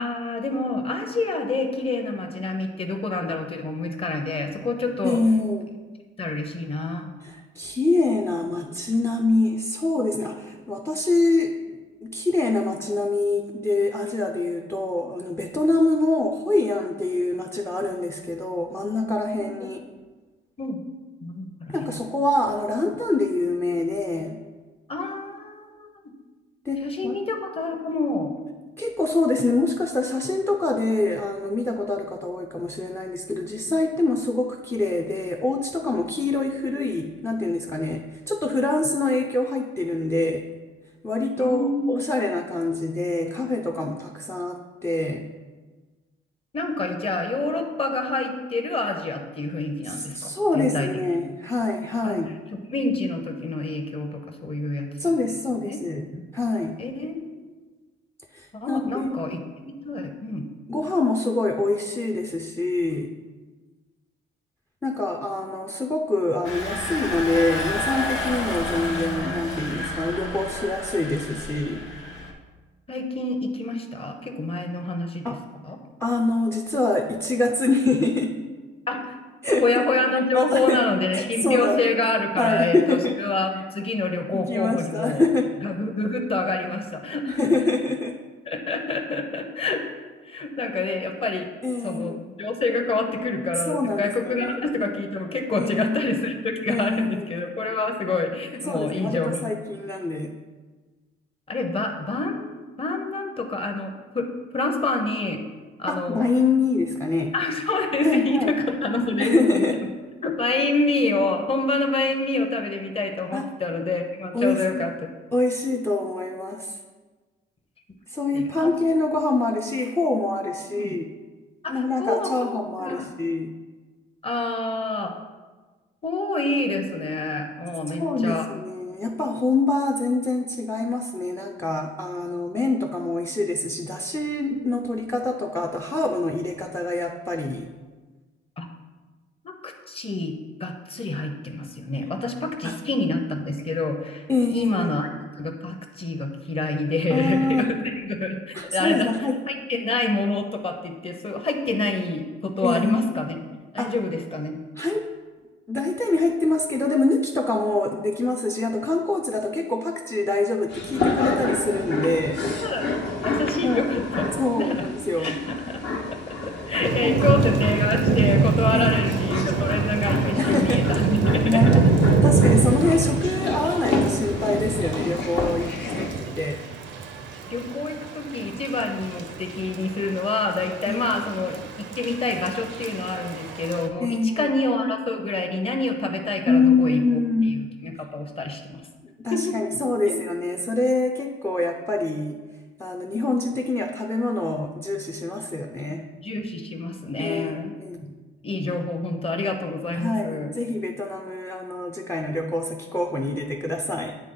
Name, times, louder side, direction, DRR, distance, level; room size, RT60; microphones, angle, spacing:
voice 1, 0.0-5.2 6.2-7.1 19.4-19.7 20.6-20.8 21.2-22.1 24.9-25.9 26.8-28.3 41.4-42.1 46.5-51.2 52.0-55.1 55.6-55.8 56.1-56.2 56.8-57.4 58.5-59.4 59.8-60.5 72.9-75.4 75.6-75.8 78.9-79.2 79.6-85.2 85.6-87.4 88.5-89.9 90.3-91.5 91.8-99.4 101.5-102.5 102.8-104.3 104.5-105.4 105.8-106.2 107.3-109.9 110.2-114.9 118.3-118.7 119.2-119.3 120.7-121.0 121.6-123.1 124.2-125.1 126.0-128.5 138.6-138.7 139.6-145.1 145.3-148.4 148.7-149.1 149.5-153.4 153.7-154.6 162.6-164.3 164.6-164.9 165.2-165.8 166.1-171.6 175.9-176.0 177.5-181.6 182.0-188.9 189.3-189.6 190.1-190.2 196.2-198.1 198.4-200.5, left 3 dB, 30° left, 4 dB, 0.9 m, -27 dB
voice 2, 5.0-5.7 7.2-19.8 21.7-24.4 26.7-27.2 28.8-40.4 41.0-45.3 49.9-52.3 55.0-56.1 56.3-56.8 58.3-59.1 60.7-63.1 64.8-71.8 75.2-75.4 76.0-78.4 79.4-79.9 80.3-80.8 81.1-81.8 82.4-83.2 84.3-85.5 87.3-88.2 91.6-92.2 93.7-94.5 95.6-96.0 96.7-97.3 98.7-100.3 105.9-107.3 108.0-108.5 109.2-109.8 113.3-113.5 114.3-114.9 115.3-116.8 118.1-121.1 121.7-123.5 128.0-137.7 142.6-142.7 144.3-144.9 147.1-147.7 148.5-149.4 152.6-153.1 153.8-153.9 154.8-155.0 155.7-162.4 163.6-163.9 164.4-165.3 167.0-167.2 168.7-169.0 170.4-170.9 171.4-171.9 172.2-176.1 176.4-176.6 180.8-181.1 184.0-184.5 186.5-187.6 189.2-192.4 192.8-196.0 197.2-198.0 199.9-204.1, left 2 dB, 10° left, 3 dB, 0.5 m, -25 dB
Engine, 66.4-72.3, left 1 dB, 80° left, 1.3 m, -30 dB
Dog Noises, 160.7-176.1, left 3 dB, 60° left, 1.2 m, -29 dB
Thunder / Rain, 166.8-183.9, right 4 dB, 70° right, 0.6 m, -24 dB
9.3 x 3.5 x 3.9 m, 1.3 s
cardioid pair, 90°, 20 cm